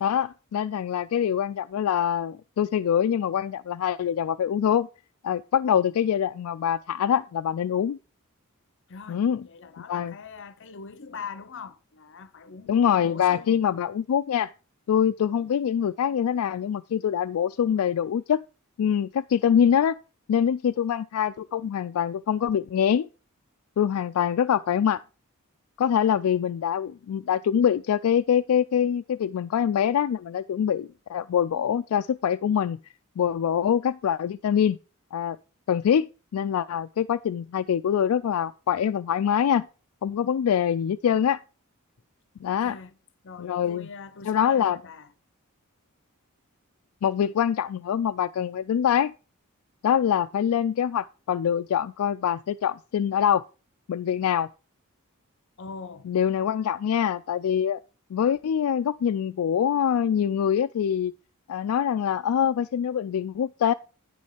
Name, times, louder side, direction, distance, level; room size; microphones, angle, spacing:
voice 1, 0.0-4.9 5.2-8.0 9.1-9.4 9.9-10.1 12.7-14.5 14.9-18.4 18.8-20.0 20.3-23.1 23.8-25.0 25.8-32.8 33.2-34.8 35.1-35.4 35.7-39.7 40.0-41.4 42.4-42.8 43.4-43.9 44.3-44.8 47.0-49.1 49.8-53.4 53.9-54.5 56.1-57.8 58.1-61.1 61.5-63.7, left 8 dB, 80° left, 0.3 m, -24 dB
voice 2, 8.9-13.6 42.5-43.0 43.2-45.1 55.6-56.1, left 5 dB, 55° left, 0.7 m, -42 dB
9.6 x 5.3 x 5.0 m
head